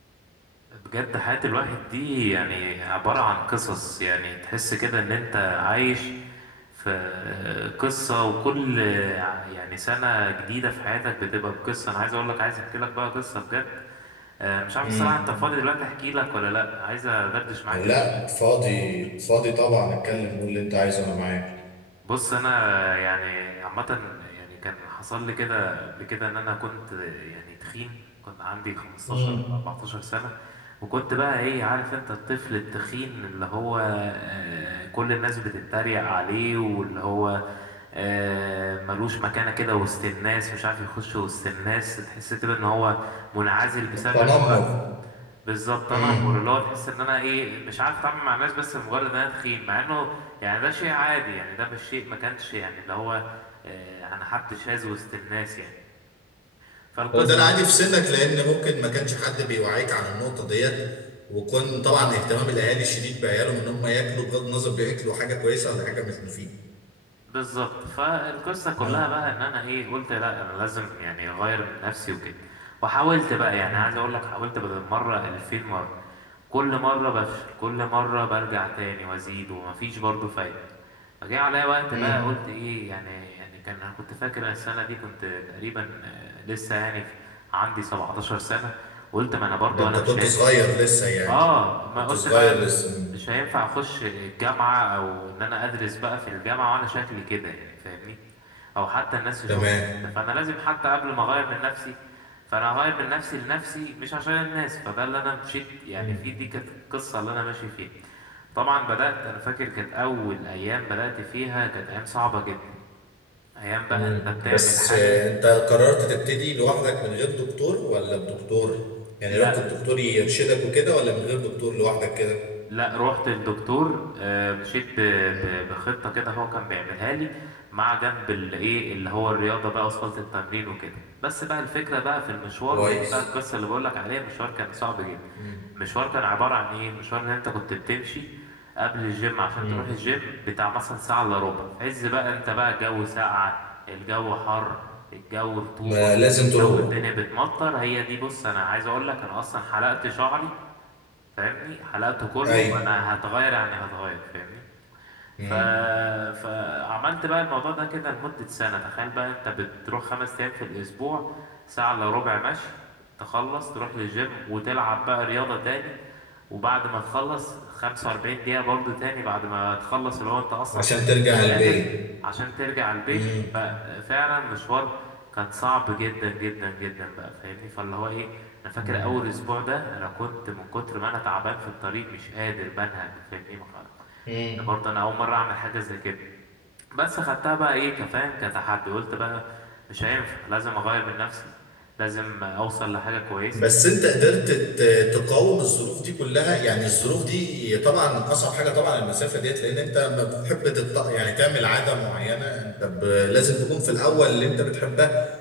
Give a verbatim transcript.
بجد حياة الواحد دي يعني عبارة عن قصص، يعني تحس كده ان انت عايش في قصة، وكل يعني سنة جديدة في حياتك بتبقى بقصة. انا عايز اقول لك، عايز احكي لك بقى قصة بجد. آه، مش عارف الصراحة انت امم فاضي دلوقتي احكي لك ولا لا؟ عايز ادردش معاك كده لا، شوية. فاضي فاضي طبعا، اتكلم قول اللي انت عايزه انا معاك. بص انا يعني عامة يعني كان حصل لي كده قبل كده ان انا كنت يعني تخين، كنت عندي خمستاشر ولا امم اربعتاشر سنة. وكنت بقى ايه، عارف انت الطفل التخين اللي هو آه، كل الناس بتتريق عليه، واللي هو آه، ملوش مكانة كده وسط الناس، مش عارف يخش وسط الناس، تحس كده ان هو منعزل بسبب ان هو التنمر. بالظبط تنمر. اللي امم هو تحس ان انا ايه، مش عارف اتعامل مع الناس بس مجرد ان انا تخين، مع انه يعني ده شيء عادي، يعني ده مش شيء، ما كانش يعني اللي هو آه، انا حد شاذ وسط الناس يعني. هو ده فالقصة العادي في سنك، لان ممكن ما كانش حد بيوعيك عن النقطه ديت. وكون طبعا اهتمام الاهالي الشديد بعيالهم ان هم ياكلوا، بغض النظر بياكلوا حاجه كويسه ولا حاجه مش مفيده. بالظبط فالقصة كلها اه. بقى ان انا ايه، قلت لا انا لازم يعني اغير من نفسي وكده. وحاولت بقى، يعني عايز اقول لك حاولت بدل مرة الفين مرة. كل مرة بفشل، كل مرة برجع تاني وازيد ومفيش برضه فايدة. فجاء عليا وقت بقى قلت امم ايه يعني، يعني كان انا كنت فاكر ان السنة دي كنت تقريبا آه، لسه يعني في- عندي سبعتاشر سنة. قلت ما انا ده برضه انت انا مش كنت هي... صغير لسه يعني. اه ما كنت قلت بقى صغير لسه. مش هينفع اخش الجامعة او ان انا ادرس بقى في الجامعة وانا شكلي كده، يعني فاهمني؟ او حتى الناس تشوفني كده، تمام. فانا لازم حتى قبل ما اغير من نفسي، فانا هغير من نفسي لنفسي مش عشان الناس. فده اللي انا مشيت يعني فيه، دي كانت القصة اللي انا ماشي فيها. طبعا بدأت، انا فاكر كانت اول ايام بدأت فيها كانت ايام صعبة جدا. ايام بقى انت مم. بتعمل بس حاجة. آه، انت قررت تبتدي لوحدك من غير دكتور ولا بدكتور؟ يعني رحت لا الدكتور يرشدك وكده ولا من غير دكتور لوحدك كده؟ لا رحت الدكتور، آه، مشيت ب- ب- مم. بخطة كده هو كان بيعملها لي، مع جنب الايه اللي هو الرياضة بقى وصلت التمرين وكده. بس بقى الفكرة بقى في المشوار، ودي بقى كويس. القصة اللي بقولك عليها، المشوار كان صعب جدا. مم. المشوار كان عبارة عن ايه، المشوار ان انت كنت بتمشي قبل الجيم عشان تروح مم. الجيم بتاع مثلا ساعة الا ربع، في عز بقى انت بقى الجو ساقعة، الجو حر، الجو رطوبة، ما لازم الجو تروح. الدنيا بتمطر. هي دي، بص انا عايز اقول لك انا اصلا حلقت شعري، فاهمني؟ حلقته كله، ايوه. انا هتغير يعني هتغير، فاهمني؟ ف... مم. فعملت بقى الموضوع ده كده لمدة سنة. تخيل بقى انت بتروح خمس ايام في الاسبوع، ساعة الا ربع مشي، تخلص تروح للجيم وتلعب بقى رياضة تاني، وبعد ما تخلص خمسة واربعين دقيقة برضه تاني بعد ما تخلص اللي هو انت اصلا عشان تعبت ترجع ومش قادر، البيت. عشان ترجع البيت. مم. ففعلا مشوار كان صعب جدا جدا جدا بقى، فاهمني؟ فاللي هو ايه، انا فاكر اول مم. اسبوع ده انا كنت من كتر ما انا تعبان في الطريق مش قادر بنهج، فاهمني؟ ما خ- مم. برضه انا اول مرة اعمل حاجة زي كده. بس خدتها بقى ايه كفاهم كتحدي، قلت بقى مش هينفع، لازم اغير من نفسي، لازم اوصل لحاجة كويسة. بس انت قدرت ت- تقاوم الظروف دي كلها؟ يعني الظروف دي طبعا اصعب حاجه، طبعا المسافه ديت، لان انت لما بتحب تط... يعني تعمل عاده معينه، انت ب... لازم تكون في الاول اللي انت بتحبها.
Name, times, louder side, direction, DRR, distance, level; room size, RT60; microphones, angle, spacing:
voice 1, 0.7-18.0 22.0-28.0 28.2-29.2 29.5-44.6 45.1-45.2 45.5-55.7 56.6-57.2 67.3-80.5 80.8-90.3 91.3-92.7 93.1-98.2 98.5-99.6 100.2-106.6 106.9-112.6 113.5-115.2 119.3-119.6 122.7-130.9 131.2-143.5 143.9-144.8 145.1-145.9 146.6-150.5 151.4-154.6 154.9-162.7 163.2-170.9 171.5-171.8 172.2-173.2 173.5-184.4 184.7-186.2 186.9-191.4 191.7-193.6, right 2 dB, 25° right, 2 dB, 2.2 m, -27 dB
voice 2, 14.8-15.1 17.7-21.4 29.1-29.4 44.1-44.7 45.9-46.2 57.1-60.8 61.3-66.5 68.8-69.0 73.7-73.8 81.9-82.2 89.7-91.3 92.1-93.2 99.5-99.8 106.0-106.2 113.9-118.8 119.2-122.4 125.3-125.5 132.7-133.0 135.4-135.6 139.6-139.8 145.8-146.9 152.4-152.8 155.4-155.7 170.7-171.8 173.1-173.5 178.8-179.1 184.3-184.6 193.5-205.2, left 2 dB, 70° left, 2 dB, 4.4 m, -22 dB
28.0 x 23.0 x 4.2 m, 1.4 s
head